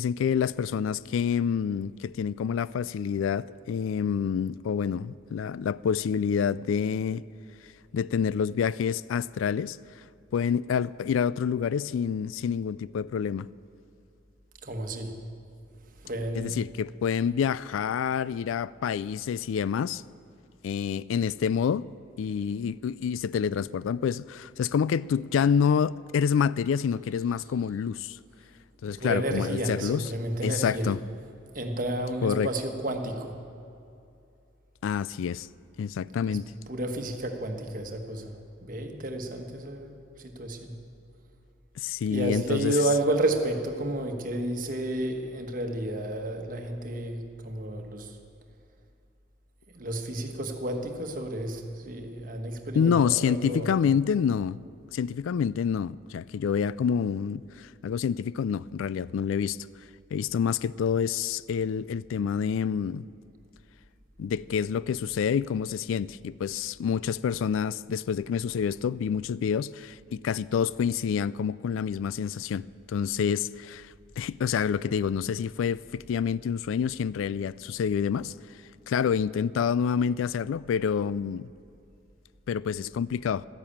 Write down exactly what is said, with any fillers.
Dicen que las personas que, mm, que tienen como la facilidad em, o bueno, la, la posibilidad de, de tener los viajes astrales pueden al- ir a otros lugares sin, sin ningún tipo de problema. ¿Cómo así? Es Pueden... decir, que pueden viajar, ir a países y demás eh, en este modo y, y- y se teletransportan, pues, o sea, es como que tú ya no eres materia, sino que eres más como luz. Entonces, Pura claro, como al energía, ser luz, simplemente energía. exacto, Entra a un correcto, espacio cuántico. así es, Es exactamente. pura física cuántica esa cosa. Ve interesante esa situación. ¿Y Sí, has leído entonces, algo al respecto como de qué dice en realidad la gente, como los, los físicos cuánticos sobre eso? ¿Sí han no, experimentado algo? científicamente no, científicamente no, o sea, que yo vea como un- algo científico, no, en realidad no lo he visto. He visto más que todo es el, el tema de, mm, de qué es lo que sucede y cómo se siente. Y pues muchas personas, después de que me sucedió esto, vi muchos videos y casi todos coincidían como con la misma sensación. Entonces, o sea, lo que te digo, no sé si fue efectivamente un sueño, si en realidad sucedió y demás. Claro, he intentado nuevamente hacerlo, pero, pero pues es complicado.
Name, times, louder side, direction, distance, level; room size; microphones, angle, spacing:
voice 1, 0.0-7.2 7.9-9.8 10.3-13.5 16.4-20.0 20.6-21.9 22.2-28.2 28.8-30.1 30.4-31.0 32.2-32.5 34.8-35.5 35.8-36.5 41.8-42.8 52.8-54.6 54.9-59.6 60.1-63.0 64.2-78.3 78.9-81.5 82.5-83.4, left 7 dB, 85° left, 0.3 m, -27 dB
voice 2, 14.6-15.2 15.8-16.6 28.8-30.9 31.5-33.4 36.3-36.4 36.7-40.7 42.1-48.2 49.7-53.7, right 1 dB, 45° right, 1.3 m, -31 dB
13.0 x 10.5 x 8.6 m
head